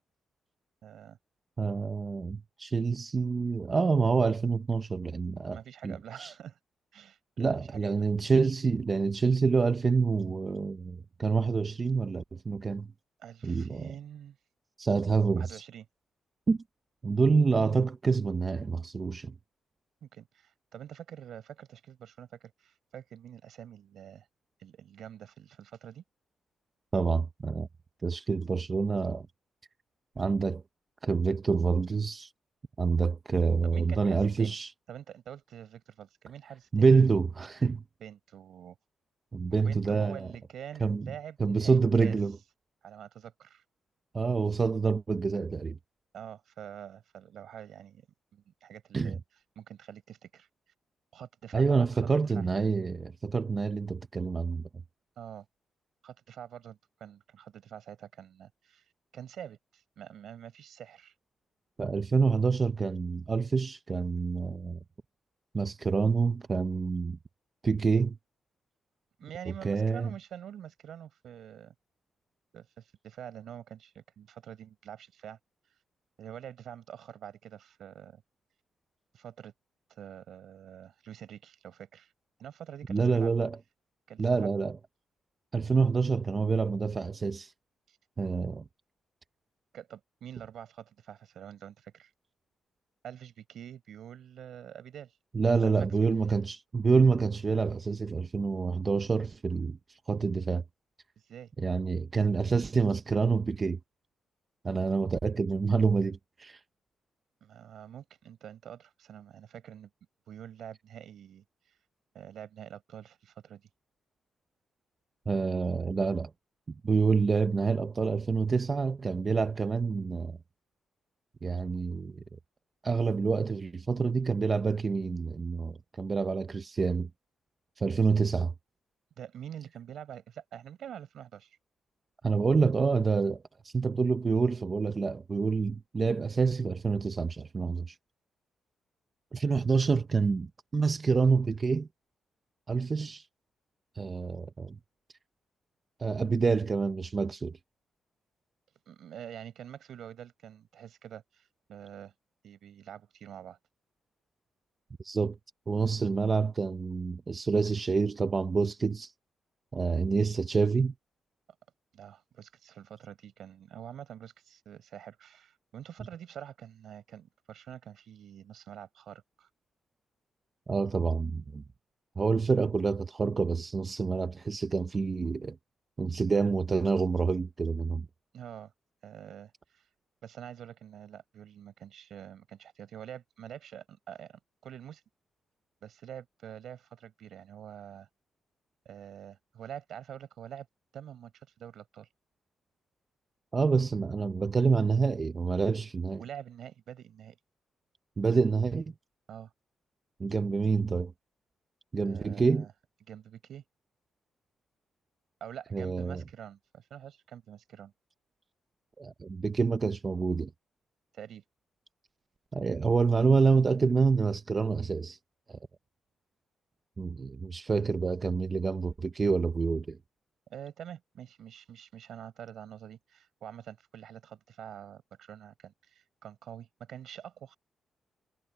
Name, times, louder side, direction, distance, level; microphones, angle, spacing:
voice 1, 0.8-1.2 5.5-6.6 6.9-8.1 13.2-14.4 15.4-15.9 20.0-24.3 24.6-26.0 33.6-34.6 34.9-36.9 38.0-38.8 39.5-42.2 42.8-43.6 46.1-48.1 48.3-49.2 49.5-50.5 51.1-52.4 55.2-55.4 56.0-58.9 59.1-61.1 69.2-71.7 72.5-75.4 76.2-78.2 79.1-79.5 79.9-82.1 82.4-83.3 84.1-84.5 87.9-88.0 89.7-92.1 93.0-95.1 95.6-96.1 101.3-101.5 107.4-109.9 110.3-111.4 112.1-113.7 129.2-131.6 148.9-152.1 152.4-153.6 161.9-169.5 178.3-178.7 179.0-179.8 180.2-185.0 185.8-188.1 188.8-190.7 190.9-192.1 196.2-197.4 199.3-199.5 202.1-202.7 203.1-203.6 205.4-207.9 211.1-211.4 220.5-227.6, right 9 dB, 75° right, 4.6 m, -46 dB
voice 2, 1.6-5.6 5.8-6.3 7.4-12.9 13.4-13.9 14.8-15.6 16.5-16.6 17.0-19.3 26.9-27.7 28.0-29.3 30.2-30.6 31.0-32.3 32.8-34.7 36.7-37.8 39.3-40.3 40.8-41.1 41.4-42.4 44.1-45.8 48.9-49.1 51.5-54.6 61.8-64.8 65.5-67.2 67.6-68.1 69.6-70.1 82.9-83.6 84.2-84.8 85.5-87.5 88.2-88.6 95.3-100.6 101.6-103.8 104.6-106.6 115.3-116.3 116.8-120.4 121.4-122.2 122.8-127.1 127.8-128.5 132.2-138.0 139.3-141.9 142.7-143.3 143.9-144.8 146.0-147.6 155.0-155.4 155.7-159.1 159.7-160.9 170.7-171.6 172.2-175.6 176.0-178.1 193.5-196.2 198.2-198.9 200.2-201.1 201.9-202.7 205.7-206.2 209.0-210.5 212.5-215.2 215.5-215.6 217.0-220.0, right 4 dB, 30° right, 0.7 m, -27 dB
cardioid pair, 130°, 0 cm